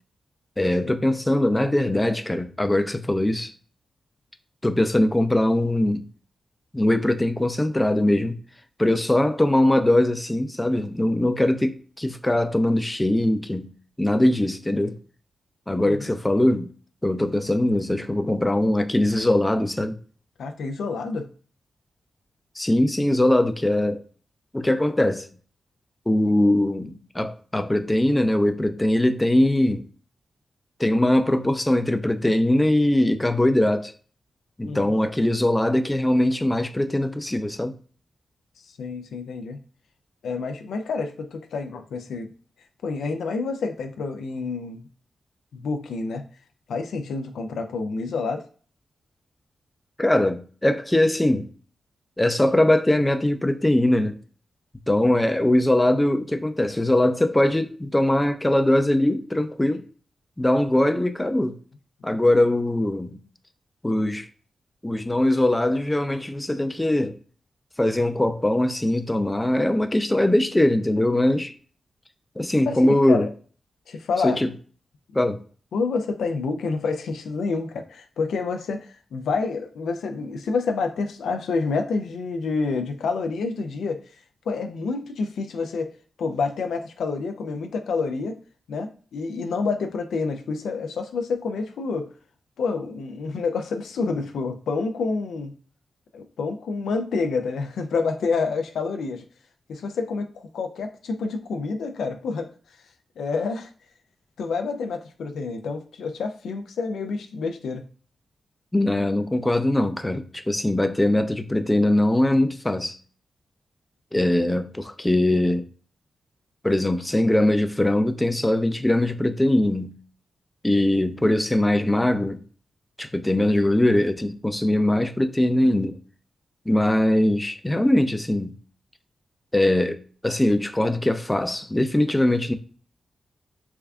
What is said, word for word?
É, eu tô pensando, na verdade, cara, agora que você falou isso, tô pensando em comprar um, um whey protein concentrado mesmo, pra eu só tomar uma dose assim, sabe? Não, não quero ter que ficar tomando shake, nada disso, entendeu? Agora que você falou, eu tô pensando nisso, acho que eu vou comprar um, aqueles isolados, sabe? Ah, que é isolado? Sim, sim, isolado, que é o que acontece. O, a, a proteína, né, o whey protein, ele tem, tem uma proporção entre proteína e, e carboidrato. Então, Uhum. aquele isolado é que é realmente mais proteína possível, sabe? Sim, sim, entendi. É, mas, mas, cara, tipo, tu que tá aí com esse. Pô, e ainda mais você que tá aí pro, em Booking, né? Faz sentido tu comprar pô, um isolado? Cara, é porque assim, é só para bater a meta de proteína, né? Então, é o isolado, o que acontece? O isolado você pode tomar aquela dose ali, tranquilo, dar um gole e acabou. Agora, o, os, os não isolados, realmente você tem que fazer um copão assim e tomar. É uma questão, é besteira, entendeu? Mas, assim, Assim, como cara, te você falar. que. Fala. Por você estar em booking não faz sentido nenhum, cara. Porque você vai, você, se você bater as suas metas de, de, de calorias do dia, pô, é muito difícil você, pô, bater a meta de caloria, comer muita caloria, né? E, e não bater proteína. Tipo, isso é, é só se você comer, tipo, pô, um, um negócio absurdo, tipo, pão com, pão com manteiga, tá ligado? Pra bater a- as calorias. E se você comer co- qualquer tipo de comida, cara, pô, é. Tu vai bater meta de proteína, então eu te afirmo que isso é meio bes- besteira. É, eu não concordo não, cara. Tipo assim, bater a meta de proteína não é muito fácil. É porque, por exemplo, cem gramas de frango tem só vinte gramas de proteína. E por eu ser mais magro, tipo, ter menos gordura, eu tenho que consumir mais proteína ainda. Mas, realmente, assim, é, assim, eu discordo que é fácil. Definitivamente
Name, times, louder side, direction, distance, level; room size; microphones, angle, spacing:
voice 1, 0.6-3.5 4.6-6.1 6.7-8.4 8.8-13.7 14.0-15.0 15.7-16.7 17.0-20.0 22.6-24.0 24.5-25.3 26.1-29.8 30.8-33.9 34.6-37.7 50.0-51.5 52.2-54.2 54.9-59.8 60.4-61.6 62.0-63.2 63.8-64.3 64.8-67.2 67.8-71.5 72.4-73.3 74.2-74.5 75.1-75.4 108.7-112.9 114.1-115.6 116.6-119.9 120.6-122.4 123.0-126.0 126.7-128.5 129.5-130.0 130.2-132.5, left 1 dB, 15° left, 0.5 m, -21 dB
voice 2, 20.4-21.3 34.7-34.9 38.8-39.6 40.2-42.3 42.8-44.8 45.5-46.3 46.7-48.5 72.7-73.3 73.9-74.4 75.7-84.0 84.5-85.9 86.2-88.4 88.7-92.1 92.6-95.5 96.1-99.3 99.7-102.5 103.2-103.7 104.4-107.8, left 4 dB, 85° left, 0.4 m, -28 dB
3.4 x 2.3 x 3.5 m
cardioid pair, 55°, 0 cm